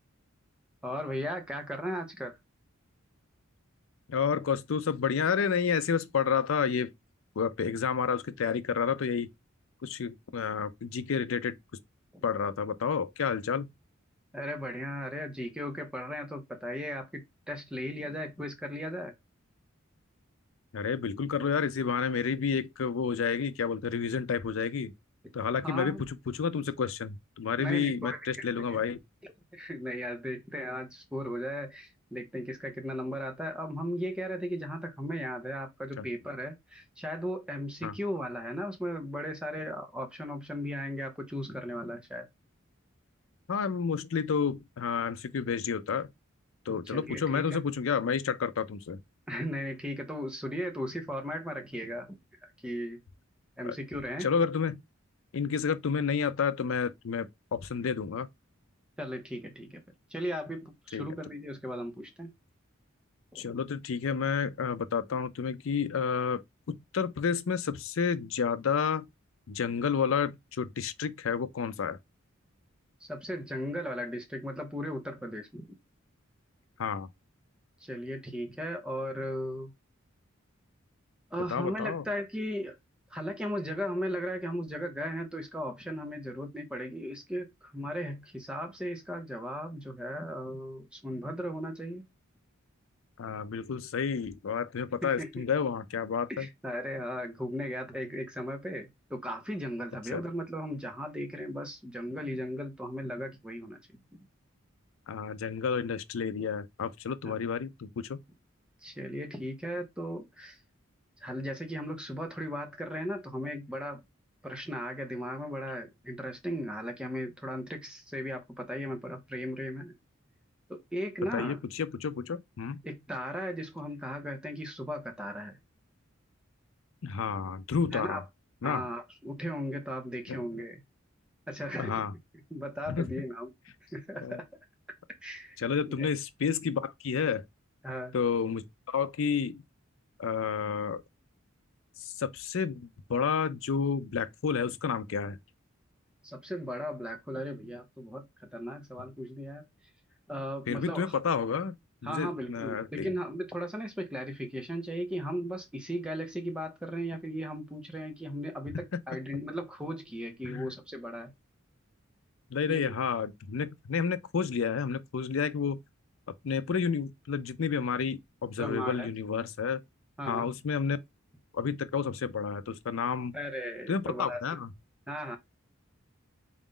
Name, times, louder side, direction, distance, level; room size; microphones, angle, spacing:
voice 1, 0.8-2.4 14.3-19.1 25.6-26.0 27.6-28.8 29.5-42.3 46.9-47.6 49.3-52.2 52.4-53.0 53.6-54.3 59.0-59.8 60.1-62.3 63.3-63.5 73.0-75.7 77.8-79.7 81.3-82.8 83.1-92.0 95.2-95.4 96.3-103.8 107.2-107.3 108.8-110.6 111.2-114.0 114.4-119.9 120.7-121.6 122.8-125.5 127.9-128.2 128.6-130.8 131.5-132.1 132.5-133.5 133.9-134.5 135.2-135.6 136.0-136.1 137.8-138.1 146.2-149.6 150.3-151.1 152.0-161.3 162.7-162.8 168.6-169.1 170.2-170.5 173.3-174.4 175.1-175.4, equal, 5° right, 0.8 m, -37 dB
voice 2, 4.1-6.9 7.4-9.3 9.8-11.6 12.2-13.7 20.7-24.9 25.3-29.0 36.0-36.1 37.8-37.9 43.5-46.1 46.7-49.0 53.6-53.8 54.2-54.8 55.3-58.3 60.9-61.1 63.3-69.1 69.5-72.0 76.8-77.1 81.5-82.0 93.2-96.5 100.1-100.2 105.1-108.2 121.3-122.8 127.0-128.2 128.6-128.9 130.3-130.4 131.8-132.1 132.9-133.1 134.2-134.4 135.6-137.4 138.1-139.6 140.2-141.0 142.0-145.4 150.7-151.7 152.0-153.1 160.4-160.7 162.5-165.8 166.4-169.8 170.3-171.0 171.5-173.4 173.9-174.7, left 6 dB, 70° left, 0.5 m, -30 dB
3.9 x 2.4 x 3.7 m
head